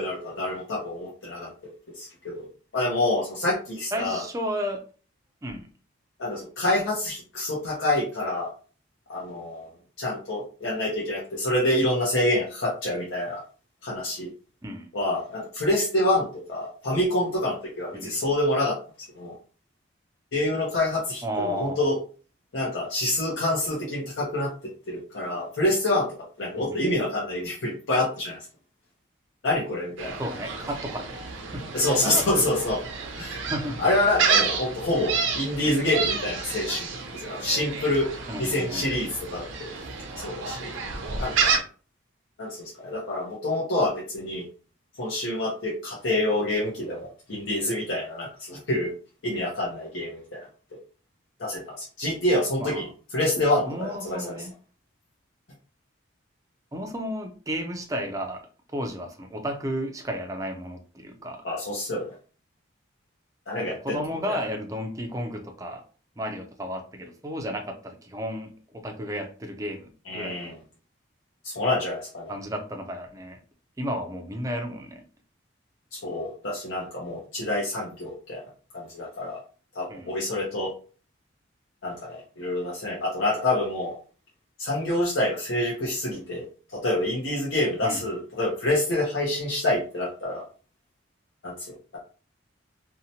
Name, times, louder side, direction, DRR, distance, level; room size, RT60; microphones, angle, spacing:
voice 1, 0.0-1.5 2.0-2.5 2.7-4.2 6.2-8.5 9.1-9.7 10.0-13.4 13.8-14.3 14.9-18.8 19.1-19.3 20.3-22.0 22.5-24.5 24.9-26.1 26.4-28.4 29.4-30.2 31.7-32.8 33.1-33.4 33.8-36.9 37.1-38.1 38.4-39.7 40.2-40.7 41.2-41.6 42.4-44.5 45.0-48.9 49.2-50.4 51.4-52.9 53.1-54.5 61.4-62.0 63.5-64.4 70.1-70.5 71.4-72.3 75.9-78.4 78.7-79.4 79.7-80.7 81.8-83.9 84.6-86.5 86.7-90.4 91.4-92.0, left 1 dB, 75° left, -4 dB, 0.7 m, -27 dB
voice 2, 3.9-4.8 5.4-5.7 14.6-14.9 17.9-18.2 21.2-21.9 26.6-26.8 30.2-31.2 31.5-31.7 32.0-32.4 33.5-33.9 38.3-39.0 52.6-52.8 53.7-54.5 56.7-58.4 58.7-61.4 63.6-65.8 66.2-70.6 72.3-73.4 73.8-75.0 79.9-80.1 87.8-88.1, equal, 15° right, 4 dB, 0.4 m, -33 dB
Gull seagull, 30.0-41.6, right 5 dB, 75° right, 0.5 m, -30 dB
2.7 x 2.1 x 2.7 m, 0.38 s
head